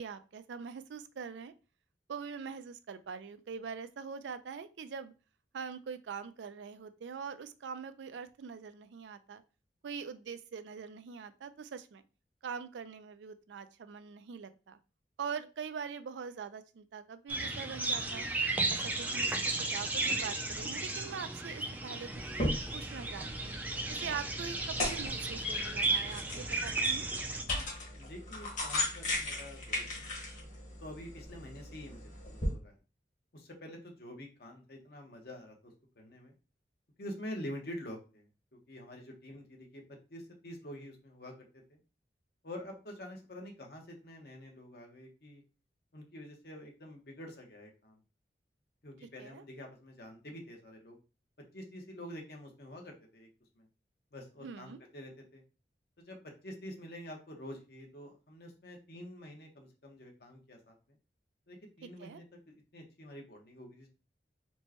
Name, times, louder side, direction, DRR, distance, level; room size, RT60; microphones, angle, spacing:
voice 1, 0.0-1.5 2.1-5.1 5.5-9.4 9.8-12.0 12.4-14.8 15.2-18.3 18.7-22.1 22.7-23.6 23.9-27.1 49.2-49.4 54.4-54.8 61.8-62.2, right 6 dB, 90° right, 11 dB, 0.4 m, -43 dB
sound 1, 17.3-27.4, right 2 dB, 10° right, 0.4 m, -34 dB
egg crack, 22.1-32.5, left 2 dB, 45° left, 1.2 m, -38 dB
voice 2, 27.9-30.0 30.8-32.7 33.3-36.3 37.0-38.3 38.7-41.8 42.4-45.4 45.9-48.0 48.8-51.0 51.5-53.3 53.6-53.7 54.1-55.4 56.0-61.0 61.5-63.9, left 1 dB, 60° left, 1 dB, 1.0 m, -47 dB
4.4 x 2.2 x 2.9 m, 0.32 s
head